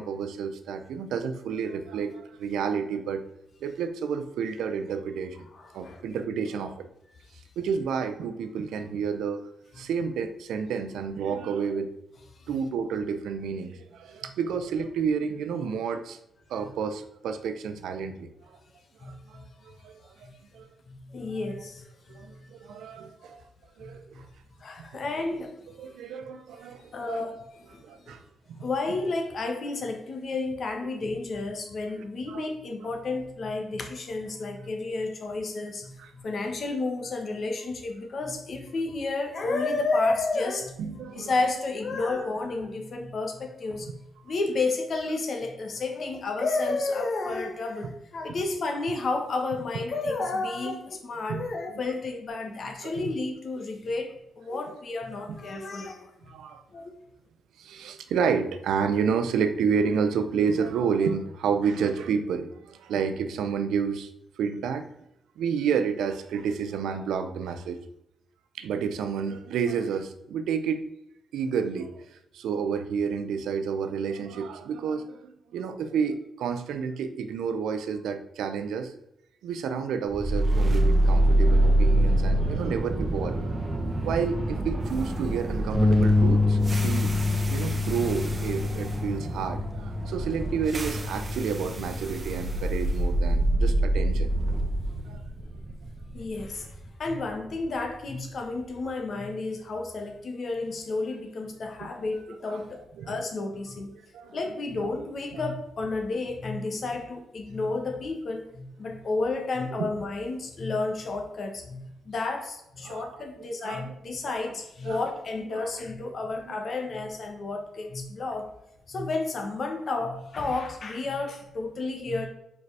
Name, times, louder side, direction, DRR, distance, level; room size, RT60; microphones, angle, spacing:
voice 1, 0.0-3.2 3.6-5.4 5.7-6.9 7.6-9.4 9.8-11.9 12.5-16.2 16.5-18.3 19.0-19.4 19.6-19.9 20.5-20.7 22.1-23.4 23.8-24.2 25.7-27.2 27.8-28.2 32.3-32.5 36.0-36.1 40.8-41.3 51.3-51.5 52.8-53.2 56.3-56.6 57.6-64.1 64.4-64.8 65.4-67.8 68.6-70.9 71.3-72.0 72.3-78.9 79.4-83.5 84.0-87.1 87.5-94.3 95.1-95.2 101.8-101.9 102.5-102.6 103.0-103.2 104.1-104.4 105.3-105.4 109.8-109.9 112.8-113.2 113.6-113.9 114.2-114.4 114.9-115.0 115.5-115.7 116.5-116.6, right 6 dB, 85° right, 9 dB, 0.6 m, -30 dB
voice 2, 5.5-6.0 12.4-12.5 19.0-19.7 20.2-20.3 21.0-22.4 23.8-23.9 24.6-25.6 26.6-28.1 28.6-40.7 41.1-43.9 44.2-56.1 56.7-56.9 83.8-84.0 95.0-95.1 96.1-103.9 104.3-118.5 118.9-122.3, left 3 dB, 55° left, 4 dB, 1.3 m, -31 dB
sound 1, 80.1-98.2, right 1 dB, 35° right, 1.0 m, -26 dB
Bass guitar, 85.7-92.0, left 3 dB, 5° left, 1.6 m, -26 dB
4.9 x 4.8 x 4.7 m, 0.84 s
cardioid pair, 75°, 0 cm